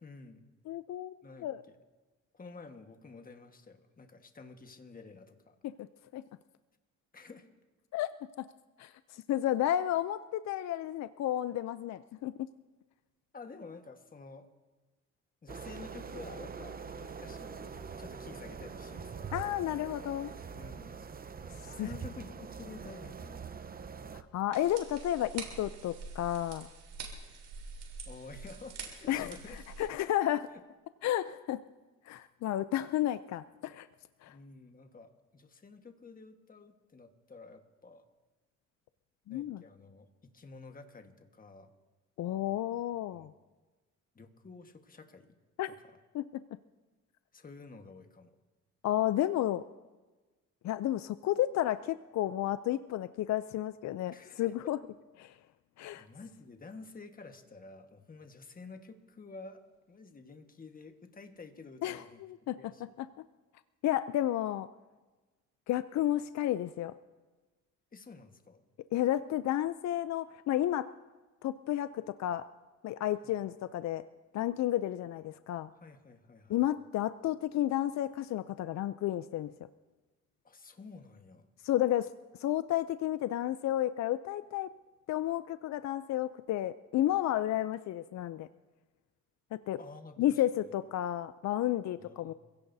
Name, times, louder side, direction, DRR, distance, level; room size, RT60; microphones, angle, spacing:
voice 1, 0.0-0.4 1.2-1.8 2.3-5.6 7.1-7.5 13.3-14.5 15.4-19.3 20.5-21.0 21.6-23.4 28.0-30.1 30.5-30.6 34.3-38.0 39.3-41.7 42.5-42.6 43.1-43.3 44.1-45.4 45.7-46.0 47.3-48.3 54.1-54.7 55.9-59.6 59.9-62.2 62.6-62.8 67.9-68.6 73.2-73.4 75.8-76.6 80.4-81.5 89.8-90.7 92.0-92.3, left 4 dB, 30° left, 6 dB, 1.5 m, -50 dB
voice 2, 0.7-1.6 6.1-6.2 7.9-8.5 8.8-12.3 19.3-20.3 21.8-21.9 24.3-26.7 29.1-29.3 29.8-30.5 31.0-31.6 32.1-33.9 34.2-34.3 39.3-39.6 42.2-43.3 45.6-45.7 46.1-46.2 48.8-49.6 50.6-54.8 55.2-55.3 55.8-56.0 61.8-62.7 63.8-64.7 65.7-66.9 68.9-70.9 71.4-72.5 72.8-74.0 74.3-75.7 76.5-79.5 81.6-82.1 82.4-84.7 85.1-88.5 89.5-89.8 90.2-92.3, left 13 dB, 65° left, 13 dB, 0.5 m, -32 dB
sound 1, 15.5-24.2, right 6 dB, 30° right, 0.8 m, -44 dB
sound 2, 24.5-29.9, right 4 dB, 85° right, 3.6 m, -46 dB
26.0 x 16.5 x 2.7 m, 1.2 s
cardioid pair, 90°, 30 cm